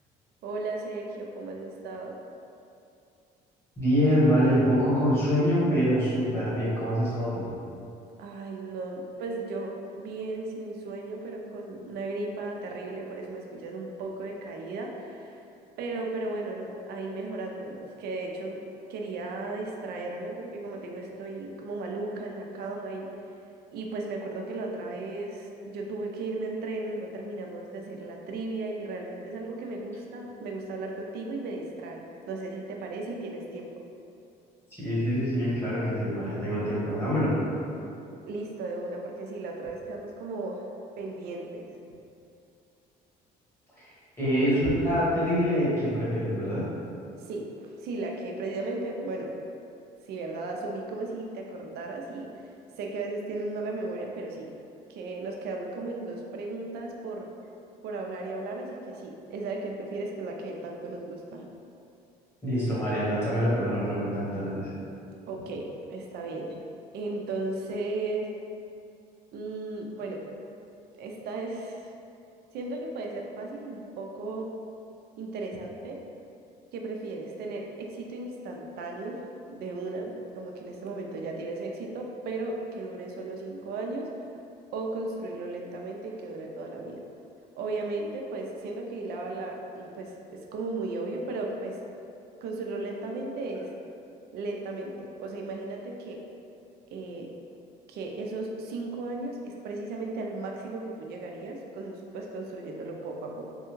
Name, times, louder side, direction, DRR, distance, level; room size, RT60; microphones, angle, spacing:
voice 1, 0.4-2.2 8.2-15.4 15.8-18.6 18.9-23.1 23.7-33.8 38.3-40.6 41.0-41.7 47.2-47.5 47.8-49.4 50.1-52.3 52.8-54.5 54.9-57.3 57.8-61.5 65.3-66.6 66.9-68.3 69.3-70.2 71.0-71.9 72.5-74.5 75.2-76.0 76.7-84.1 84.7-87.0 87.6-91.8 92.4-93.7 94.3-96.2 96.9-97.3 97.9-103.5, right 2 dB, 70° right, 1 dB, 0.5 m, -35 dB
voice 2, 3.8-7.5 34.8-37.4 43.8-46.7 62.4-64.7, equal, 15° left, -10 dB, 1.2 m, -25 dB
3.3 x 2.3 x 3.0 m, 2.6 s
cardioid pair, 110°, 17 cm